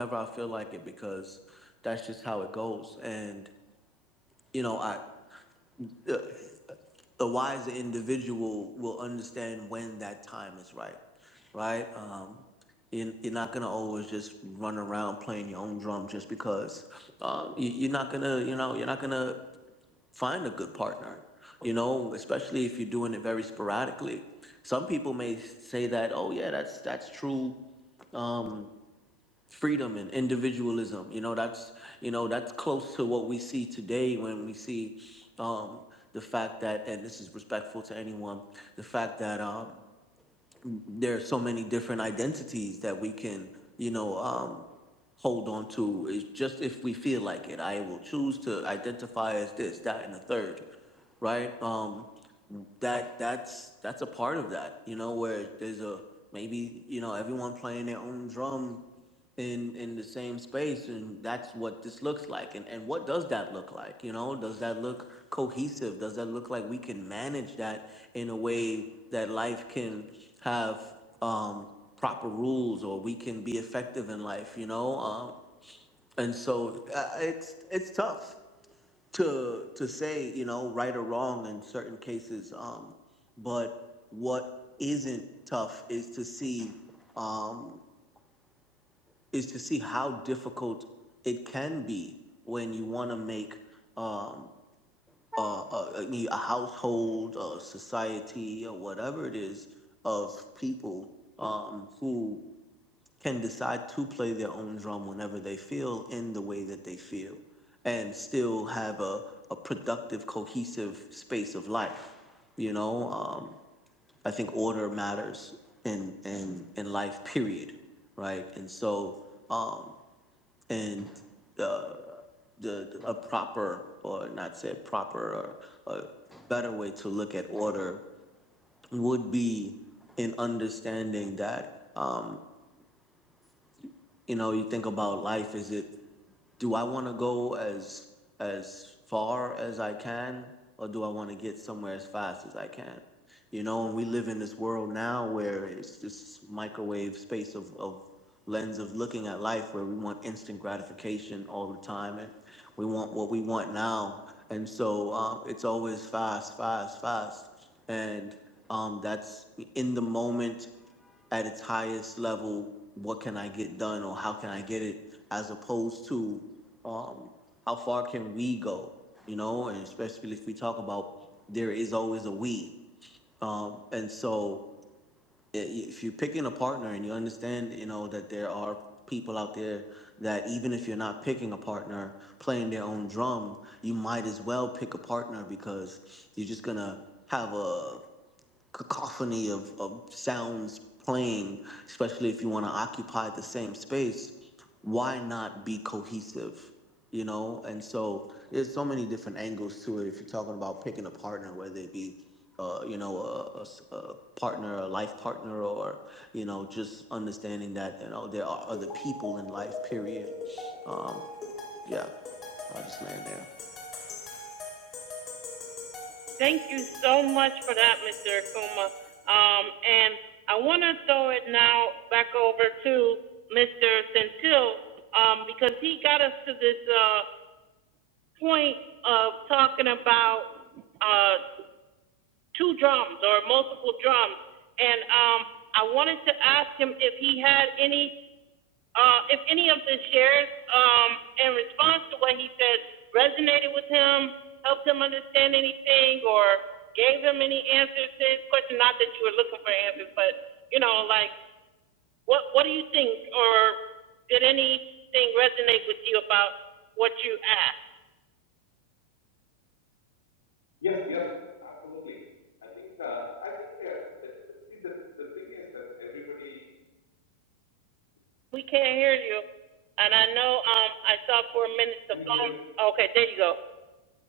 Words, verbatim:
whenever I feel like it, because that's just how it goes. And, you know, I, the, the wiser individual will understand when that time is right, right? Um, you're, you're not gonna always just run around playing your own drum just because um, you, you're not gonna, you know, you're not gonna find a good partner, you know, especially if you're doing it very sporadically. Some people may say that, oh yeah, that's that's true. Um, freedom and individualism, you know, that's, you know, that's close to what we see today when we see um, the fact that, and this is respectful to anyone, the fact that um, there are so many different identities that we can, you know, um, hold on to. It's just if we feel like it. I will choose to identify as this, that, and the third, right? Um, that that's that's a part of that, you know, where there's a maybe, you know, everyone playing their own drum in in the same space, and that's what this looks like. And and what does that look like? You know, does that look cohesive? Does that look like we can manage that in a way that life can have um, proper rules, or we can be effective in life? You know, um, and so uh, it's it's tough to to say, you know, right or wrong in certain cases. Um, but what isn't tough is to see. Um, is to see how difficult it can be when you want to make um, a, a, a household, a society, or whatever it is of people um, who can decide to play their own drum whenever they feel, in the way that they feel, and still have a, a productive, cohesive space of life. You know, um, I think order matters in, in, in life, period. Right, and so, um, and uh, the a proper, or not say proper, or a better way to look at order would be in understanding that, um, you know, you think about life. Is it, do I want to go as as far as I can, or do I want to get somewhere as fast as I can? You know, and we live in this world now where it's this microwave space of, of lens of looking at life, where we want instant gratification all the time, and we want what we want now. And so um, it's always fast, fast, fast. And um, that's in the moment, at its highest level, what can I get done, or how can I get it, as opposed to um, how far can we go, you know, and especially if we talk about there is always a we. Um, and so if you're picking a partner and you understand, you know, that there are people out there that even if you're not picking a partner, playing their own drum, you might as well pick a partner, because you're just going to have a cacophony of, of sounds playing, especially if you want to occupy the same space. Why not be cohesive, you know? And so there's so many different angles to it if you're talking about picking a partner, whether it be Uh, you know, a, a, a partner, a life partner, or, you know, just understanding that, you know, there are other people in life, period. Um, yeah, I'll just land there. Thank you so much for that, Mister Akuma. Um, and I want to throw it now back over to Mister Centil, um, because he got us to this uh, point of talking about uh, two drums or multiple drums, and um, I wanted to ask him if he had any, uh, if any of the shares um, in response to what he said resonated with him, helped him understand anything, or gave him any answers to his question. Not that you were looking for answers, but, you know, like, what what do you think, or did anything resonate with you about what you asked? Yes, yes. Uh, I think uh, the, the thing is that everybody... We can't hear you. And I know um, I saw for a minute the phone... Okay, there you go.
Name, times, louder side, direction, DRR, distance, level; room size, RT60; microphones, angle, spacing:
voice 1, 0.0-3.4 4.5-5.0 5.3-5.4 5.8-6.8 7.2-11.0 11.2-12.4 12.9-19.4 20.2-27.5 28.1-28.7 29.5-39.8 40.6-44.6 45.2-50.7 51.2-52.0 52.5-56.0 56.3-58.8 59.4-68.8 69.1-70.9 71.2-71.7 72.0-75.3 75.6-75.8 76.2-78.3 79.1-82.9 83.4-83.7 84.1-84.4 84.8-86.8 87.1-87.8 89.3-90.8 91.2-92.1 92.5-93.5 94.0-94.5 95.3-99.7 100.0-101.1 101.4-102.4 103.2-107.4 107.8-109.2 109.5-113.6 114.2-115.6 115.8-117.7 118.2-119.1 119.5-119.8 120.7-121.3 121.6-122.2 122.6-128.0 128.9-129.7 130.1-131.7 132.0-132.4 133.8-133.9 134.3-135.8 136.6-138.0 138.4-140.5 140.8-143.0 143.3-148.0 148.5-154.2 154.5-157.4 157.9-158.4 158.7-162.7 163.0-165.0 165.3-166.4 166.8-167.3 167.7-168.9 169.2-171.0 171.5-172.7 173.0-174.6 175.5-178.8 179.1-187.0 187.3-188.0 188.7-196.7 197.1-202.1 202.6-211.2 211.9-212.1 212.7-213.5, equal, ahead, 7 dB, 0.9 m, -34 dB
sound 1, 208.7-219.4, left 2 dB, 25° left, 5.3 m, -40 dB
voice 2, 216.4-218.9 219.3-220.2 220.5-223.2 223.5-224.8 225.1-227.2 228.4-228.8 229.0-230.5 231.0-231.4 232.5-234.3 234.8-235.4 235.7-238.1 238.9-242.8 243.1-244.3 244.6-246.6 246.9-250.3 250.7-251.3 252.3-253.8 254.3-254.8 255.1-256.5 257.0-257.7 268.5-269.4 270.0-272.0 272.3-272.5 272.8-273.6, right 16 dB, 40° right, 18 dB, 0.5 m, -24 dB
voice 3, 260.8-261.2 261.6-262.2 262.6-266.7 272.1-272.5, left 5 dB, 65° left, -2 dB, 4.4 m, -36 dB
23.5 x 15.5 x 3.0 m, 1.1 s
figure-of-eight pair, 90°, 0 cm